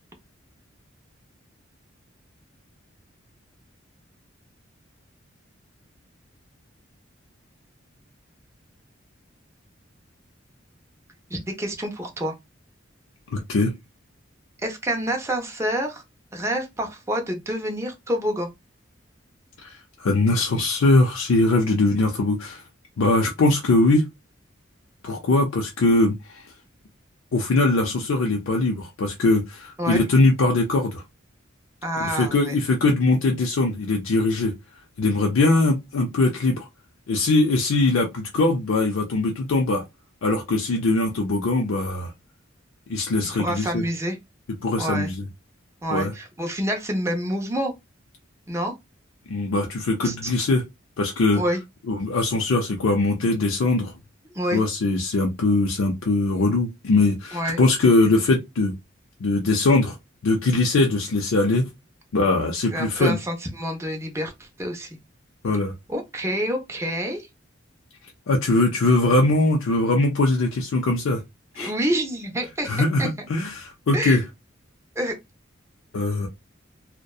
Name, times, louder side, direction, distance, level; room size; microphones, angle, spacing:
voice 1, 11.3-12.3 14.6-16.0 16.3-18.5 29.8-30.0 31.8-32.6 43.4-44.2 44.8-45.1 45.8-47.7 48.5-48.7 50.0-50.1 51.3-51.6 54.3-54.6 57.3-57.6 62.7-65.0 65.9-67.3 71.6-73.1 73.9-74.2 75.0-75.2, equal, 15° right, 0.6 m, -27 dB
voice 2, 13.3-13.7 19.6-22.6 23.0-24.0 25.0-26.5 27.3-31.0 32.0-34.5 35.0-36.7 37.1-39.8 40.2-42.1 42.9-43.8 44.6-45.3 45.9-46.1 49.3-50.6 51.0-51.4 51.9-53.9 54.5-58.7 59.2-60.0 60.2-61.7 62.1-63.2 65.4-65.7 68.3-71.2 71.6-71.7 72.6-74.2 75.9-76.3, left 2 dB, 85° left, 0.5 m, -21 dB
2.7 x 2.1 x 2.3 m
head